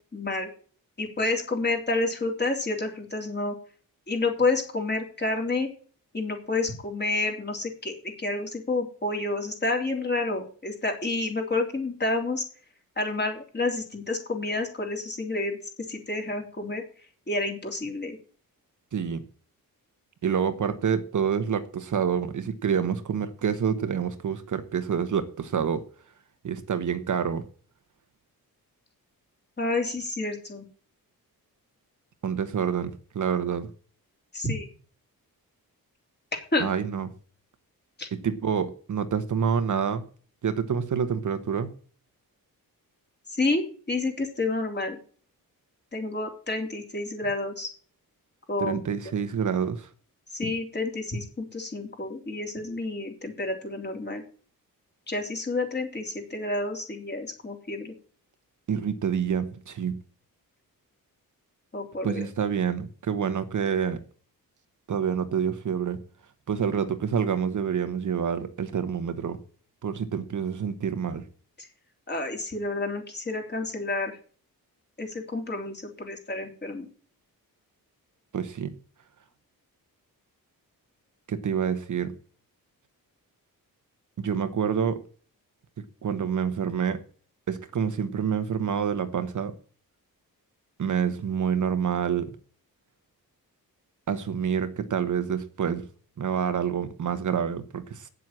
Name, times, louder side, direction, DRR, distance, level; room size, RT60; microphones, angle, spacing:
voice 1, 0.1-0.5 1.0-3.6 4.1-5.7 6.1-12.4 13.0-15.6 15.9-16.8 17.3-18.2 29.6-30.7 34.3-34.7 36.5-36.7 38.0-38.1 43.3-45.0 45.9-47.7 48.5-48.7 50.3-54.2 55.1-57.9 61.7-62.2 71.6-71.7 72.1-74.2 75.0-76.9, left 2 dB, 30° left, 2 dB, 3.4 m, -29 dB
voice 2, 18.9-19.2 20.2-25.8 26.4-27.4 32.2-33.7 36.6-37.1 38.1-40.0 40.4-41.7 48.6-49.9 58.7-60.0 62.0-64.0 64.9-66.0 66.5-69.4 69.8-71.2 78.3-78.7 81.3-82.1 84.2-85.0 86.0-87.0 87.5-89.5 90.8-92.3 94.1-95.8 96.2-98.1, right 7 dB, 55° right, 10 dB, 1.1 m, -27 dB
9.3 x 7.7 x 7.4 m, 0.43 s
wide cardioid pair, 135°, 36 cm